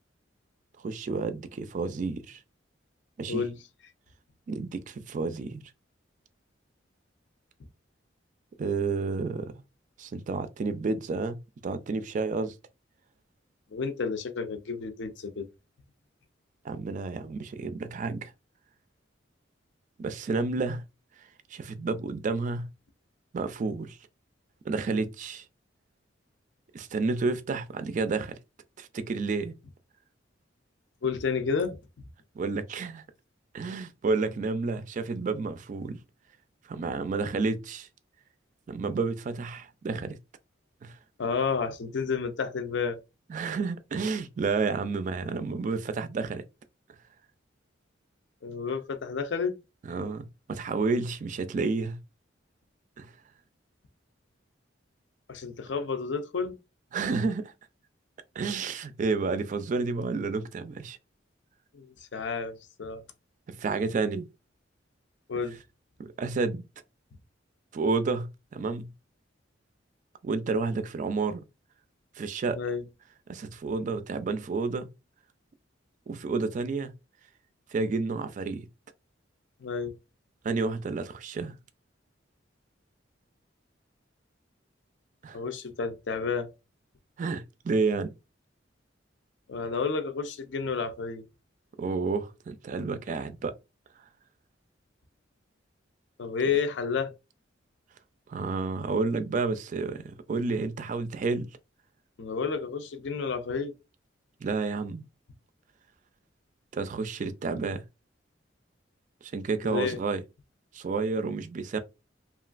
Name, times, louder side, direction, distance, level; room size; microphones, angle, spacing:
voice 1, 0.8-2.4 3.2-3.4 4.5-5.6 8.6-9.5 10.0-12.5 16.6-18.3 20.0-20.8 21.2-22.7 23.3-24.0 24.6-25.4 26.7-28.4 28.8-29.5 32.3-33.0 33.5-36.0 36.7-37.9 38.7-40.2 40.8-40.9 43.3-46.4 49.9-52.0 53.0-53.1 56.9-57.5 58.4-61.0 63.5-64.3 66.0-66.6 67.7-68.9 70.2-71.4 72.2-72.6 73.3-74.9 76.1-76.9 77.7-78.7 80.4-81.5 85.2-85.4 87.2-88.1 91.8-93.5 98.3-101.5 104.4-105.0 106.7-107.8 109.2-110.2 110.7-111.8, right 4 dB, 40° right, 0.3 m, -30 dB
voice 2, 3.3-3.6 13.7-15.5 31.0-31.8 41.2-43.0 48.4-49.6 55.3-56.5 61.7-63.0 65.3-65.6 72.6-72.8 79.6-79.9 85.3-86.5 89.5-91.2 96.2-97.1 102.2-103.7 109.6-110.0, left 5 dB, 65° left, 0.5 m, -31 dB
3.0 x 2.4 x 2.4 m
head